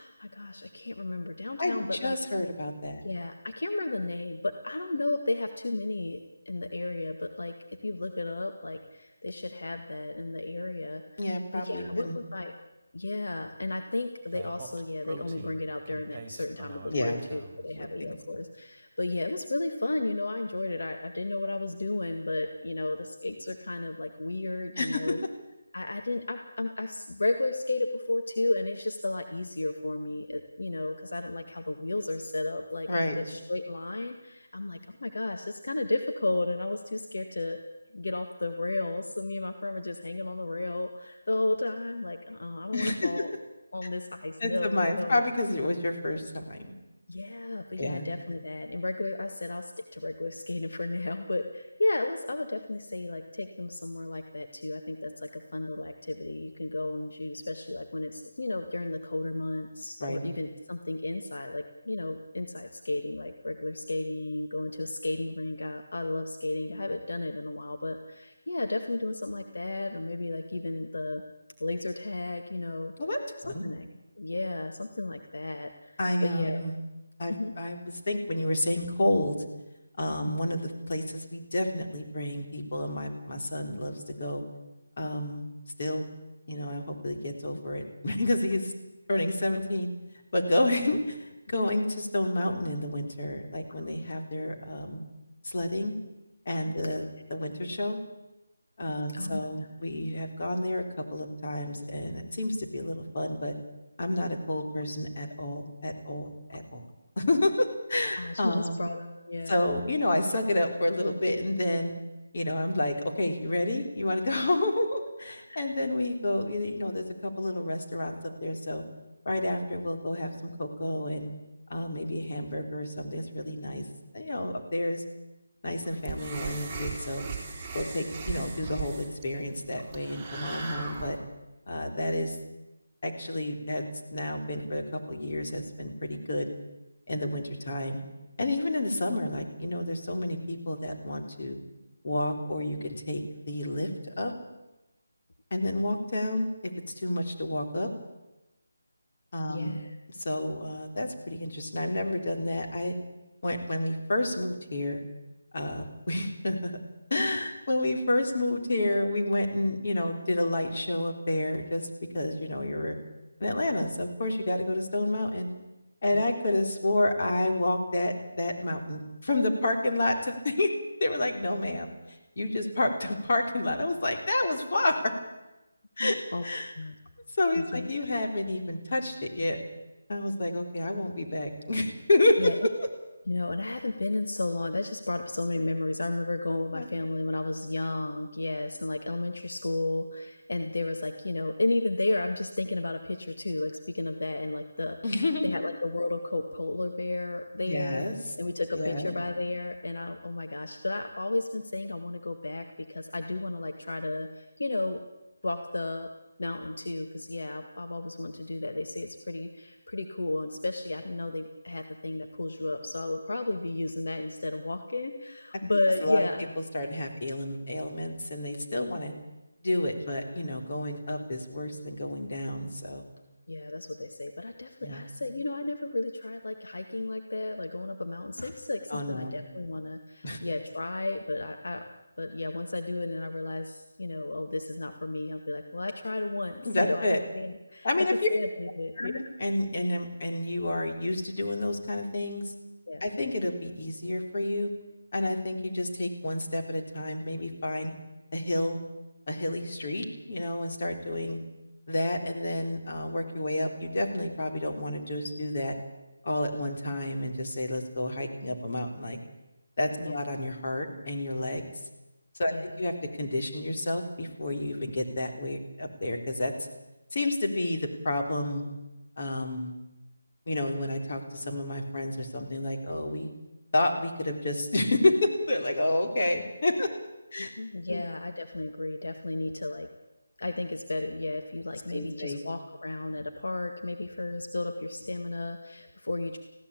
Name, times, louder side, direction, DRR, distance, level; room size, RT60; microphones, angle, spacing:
voice 1, 0.0-2.2 3.0-6.2 6.5-7.5 7.8-11.0 11.5-12.5 12.9-25.2 25.7-32.9 33.2-37.6 37.9-43.3 43.7-45.3 47.1-71.2 71.6-72.9 73.6-73.9 74.2-76.6 77.3-77.5 93.7-93.8 96.6-96.7 99.1-99.5 108.2-109.6 115.5-115.6 145.6-145.8 149.5-150.0 166.1-166.2 176.0-176.4 176.8-177.0 177.6-178.2 182.4-182.7 183.3-195.0 195.4-198.1 198.4-205.0 205.4-206.1 206.4-216.4 220.0-220.1 223.5-231.8 232.2-237.1 237.3-237.9 238.3-239.2 242.9-243.1 260.0-260.2 262.5-262.8 277.4-279.9 280.4-286.4, left 2 dB, 70° left, 5 dB, 1.9 m, -33 dB
voice 2, 1.6-3.0 11.2-12.2 16.9-17.2 17.7-18.1 24.8-25.2 32.9-33.2 42.7-43.2 44.4-46.7 47.8-48.1 60.0-60.3 73.0-73.6 76.0-76.8 77.2-77.8 78.1-79.4 80.0-84.4 85.0-85.4 85.8-86.0 86.5-88.7 89.1-89.9 90.3-95.0 95.4-95.9 96.5-98.0 98.8-100.8 101.1-103.5 104.0-106.9 107.2-108.8 109.5-111.9 112.3-118.8 119.3-121.3 121.7-123.9 124.1-125.0 125.6-127.3 127.7-131.2 131.7-132.4 133.0-133.8 134.1-136.5 137.1-138.0 138.4-141.6 142.0-143.2 143.5-143.9 144.2-144.3 145.5-146.5 147.0-147.9 149.3-149.8 150.2-153.0 153.4-155.0 155.5-156.8 157.1-161.9 162.1-163.0 163.4-165.5 166.0-170.7 171.0-175.1 176.0-176.7 177.4-179.6 180.1-182.5 186.7-186.9 195.0-195.6 197.7-198.1 198.8-199.1 216.0-216.3 216.7-219.1 219.6-223.1 224.8-225.0 228.9-229.4 230.2-230.4 236.6-237.2 237.8-238.1 239.0-242.4 243.0-244.7 245.1-247.9 248.3-248.8 249.3-251.4 251.9-255.7 256.2-259.2 259.8-261.6 262.4-266.5 267.1-268.6 269.2-269.7 270.5-273.3 273.7-276.9 277.3-277.5 277.9-278.0 281.9-282.4, left 1 dB, 45° left, 2 dB, 3.8 m, -29 dB
Speech, 14.3-17.7, right 5 dB, 30° right, 2.6 m, -44 dB
sound 1, 125.8-131.2, right 4 dB, 10° right, 3.7 m, -38 dB
20.5 x 16.5 x 8.5 m, 1.0 s
figure-of-eight pair, 170°, 0 cm